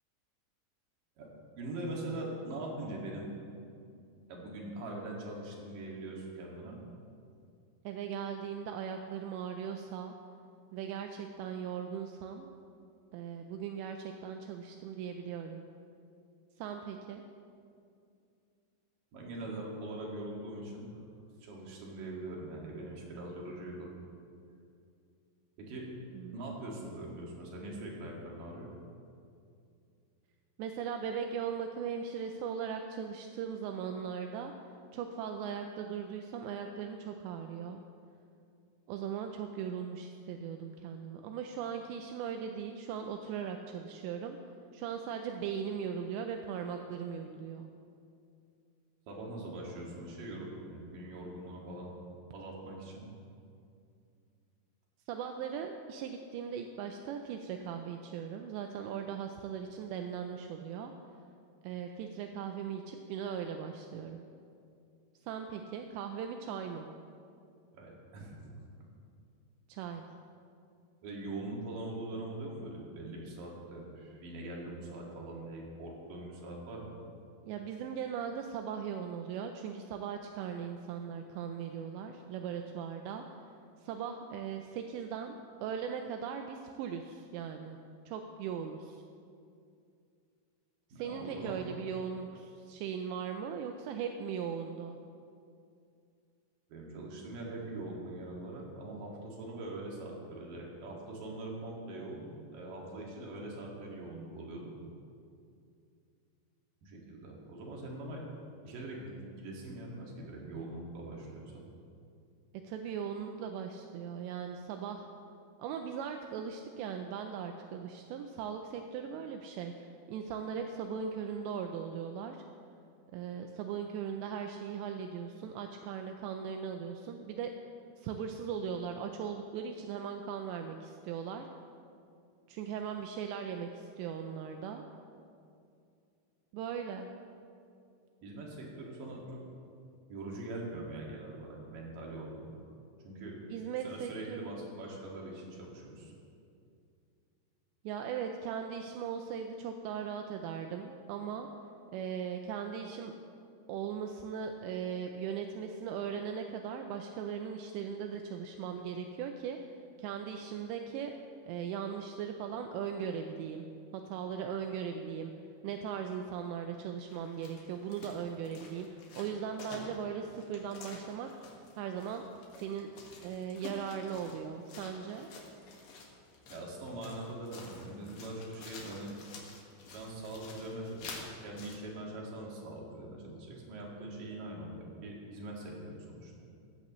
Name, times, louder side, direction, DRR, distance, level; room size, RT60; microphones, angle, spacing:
voice 1, 1.2-3.3 4.3-6.8 19.1-21.0 21.3-23.9 25.6-25.9 26.3-28.7 49.1-51.9 52.3-53.0 67.7-68.3 71.0-77.0 90.9-91.6 96.7-104.7 106.8-108.2 108.6-111.7 138.2-139.4 140.1-142.6 143.0-143.4 143.8-146.1 176.5-179.1 179.9-186.3, right 2 dB, 55° right, -2 dB, 3.4 m, -42 dB
voice 2, 7.9-10.1 10.7-12.5 13.1-15.6 16.6-17.2 26.1-26.4 30.6-34.5 34.9-37.8 38.9-44.4 44.7-47.7 55.1-60.9 61.6-64.3 65.2-66.9 69.7-70.0 77.4-83.2 83.8-85.4 85.6-87.8 88.1-89.0 91.0-95.0 112.6-115.1 115.6-122.4 123.1-127.5 128.0-131.5 132.5-134.8 136.5-137.1 143.5-144.5 147.8-151.5 151.9-153.1 153.7-159.6 160.0-161.1 161.5-163.7 163.9-165.3 165.6-171.3 171.8-172.2 172.6-172.9 173.2-175.3, right 7 dB, 85° right, 5 dB, 2.8 m, -39 dB
sound 1, 167.1-181.8, left 3 dB, 60° left, 3.0 m, -50 dB
17.0 x 14.5 x 3.1 m, 2.4 s
omnidirectional pair, 5.1 m